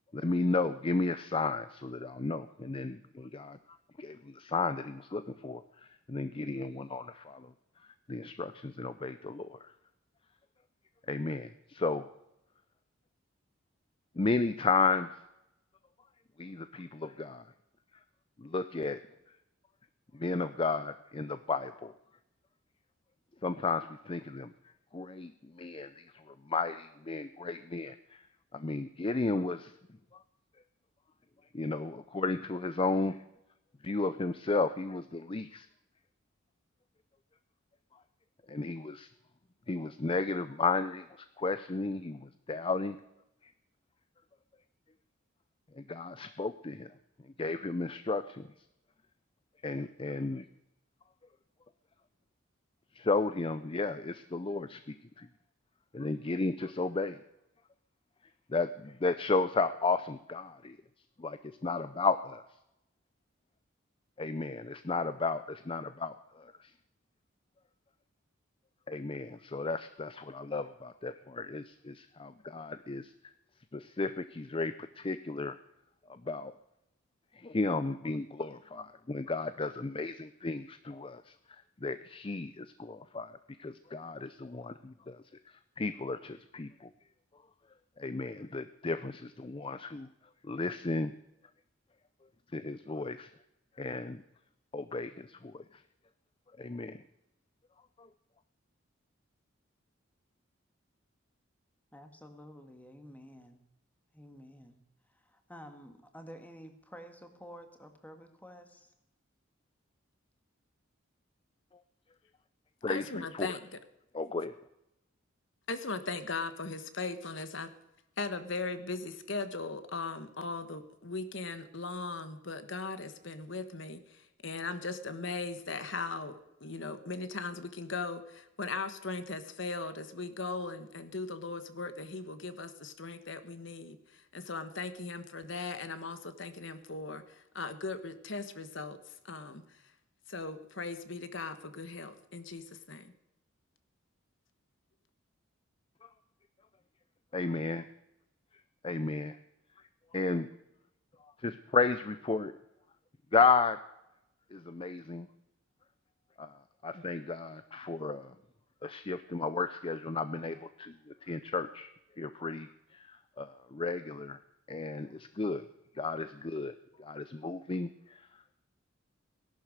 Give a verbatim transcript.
Let me know. Give me a sign so that I'll know. And then when God gave him the sign that he was looking for, and then Gideon went on to follow the instructions and obeyed the Lord. Amen. So many times we, the people of God, look at men of God in the Bible. Sometimes we think of them great men. These were mighty men, great men. I mean, Gideon was, you know, according to his own view of himself, he was the least. And he was he was negative minded, he was questioning, he was doubting. And God spoke to him and gave him instructions and and showed him, yeah, it's the Lord speaking to you. And then Gideon just obeyed. That that shows how awesome God is. Like, it's not about us. Amen. It's not about it's not about us. Amen. So that's that's what I love about that part. Is is how God is specific. He's very particular about him being glorified. When God does amazing things through us, that he is glorified, because God is the one who does it. People are just people. Amen. The difference is the ones who listen to his voice and obey his voice. Amen. Absolutely. Amen. Amen. Um, are there any praise reports or prayer requests? I Praise just want to report. thank Oh, go ahead. I just want to thank God for his faithfulness. I had a very busy schedule um, all the weekend long, but God has been with me. And I'm just amazed at how, you know, many times we can go when our strength has failed, as we go and, and do the Lord's work, that he will give us the strength that we need. And so I'm thanking him for that. And I'm also thanking him for uh, good re- test results. Um, so praise be to God for good health in Jesus' name. Amen. Amen. And just praise report. God is amazing. Uh, I thank God for uh, a shift in my work schedule, and I've been able to attend church here pretty uh, regular, and it's good. God is good. God is moving.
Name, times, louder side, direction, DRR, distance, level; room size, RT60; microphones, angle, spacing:
voice 1, 0.1-7.5 7.8-9.7 11.1-12.1 14.1-15.2 16.4-17.5 18.4-19.0 20.1-21.9 23.4-24.5 24.9-28.3 28.5-29.7 30.1-30.2 31.5-33.2 33.8-35.7 38.5-39.1 39.7-43.0 43.4-43.5 45.7-46.9 47.4-48.5 49.6-50.5 52.9-55.3 55.9-57.2 58.5-60.8 61.2-62.4 64.2-66.7 68.9-73.1 73.7-75.6 76.1-76.5 77.3-81.4 81.8-86.9 88.0-90.1 90.4-91.1 92.5-93.3 93.8-94.2 94.7-95.8 96.6-97.0 98.0-98.1 112.8-113.6 114.1-114.6 146.0-146.1 147.3-147.9 148.8-149.4 149.8-149.9 150.1-150.5 151.2-152.5 153.3-153.8 154.5-155.3 156.4-158.4 158.8-161.9 162.2-164.4 164.7-165.7 165.9-168.6, left 3 dB, 25° left, 13 dB, 0.5 m, -33 dB
voice 2, 101.9-103.6 104.1-104.8 105.1-108.9, equal, 10° left, 6 dB, 1.7 m, -51 dB
voice 3, 112.9-113.6 115.7-117.7 118.2-139.8 140.3-143.1, left 3 dB, 65° left, 11 dB, 1.3 m, -39 dB
17.5 x 11.5 x 6.5 m, 0.88 s
head